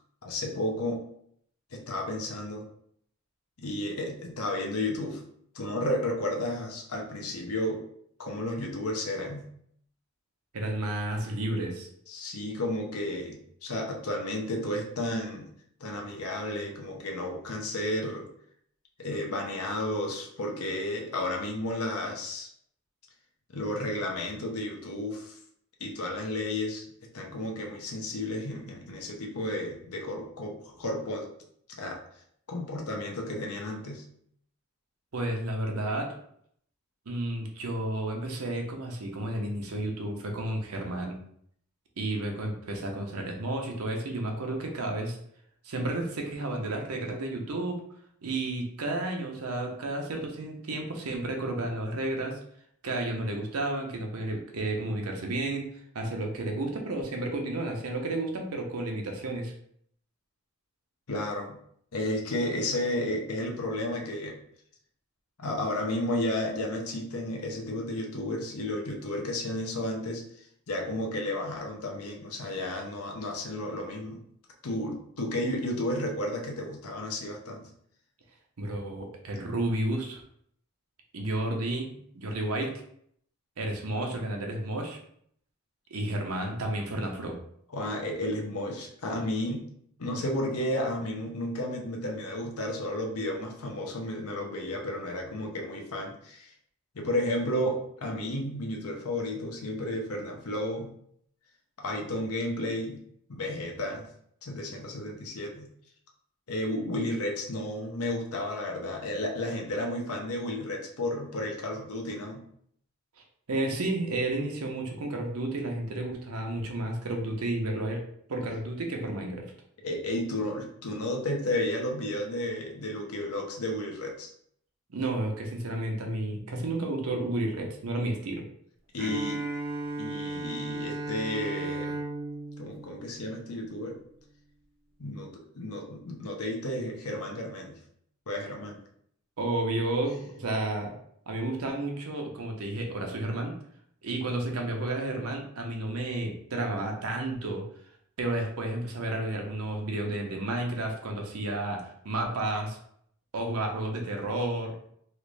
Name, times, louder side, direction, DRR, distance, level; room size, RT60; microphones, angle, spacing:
voice 1, 0.2-1.0 1.7-2.6 3.6-5.2 5.5-7.8 8.2-9.4 12.1-15.5 15.8-18.3 19.0-22.5 23.5-25.4 25.8-26.9 27.1-31.3 31.8-32.0 32.5-34.0 61.1-61.6 61.9-64.4 65.4-70.2 70.7-74.2 74.6-77.7 87.7-89.6 90.0-96.5 96.9-100.9 101.8-103.0 103.3-104.1 104.4-105.7 106.5-112.4 119.8-124.3 128.9-129.4 130.0-132.0 132.6-134.0 135.0-137.7 138.3-138.8, left 1 dB, 80° left, 1 dB, 0.8 m, -32 dB
voice 2, 10.5-11.9 35.1-36.2 37.1-41.2 42.0-45.2 45.6-47.8 48.2-52.4 52.8-55.6 55.9-59.5 78.6-80.2 81.1-82.8 83.6-85.0 85.9-87.4 113.5-118.0 118.3-119.5 124.9-128.4 139.4-140.9 141.3-143.5 144.0-147.6 148.2-152.8 153.3-154.7, right 2 dB, 80° right, 2 dB, 0.7 m, -31 dB
Bowed string instrument, 129.0-133.9, right 2 dB, 45° right, 0.4 m, -36 dB
3.2 x 2.5 x 3.2 m, 0.67 s
head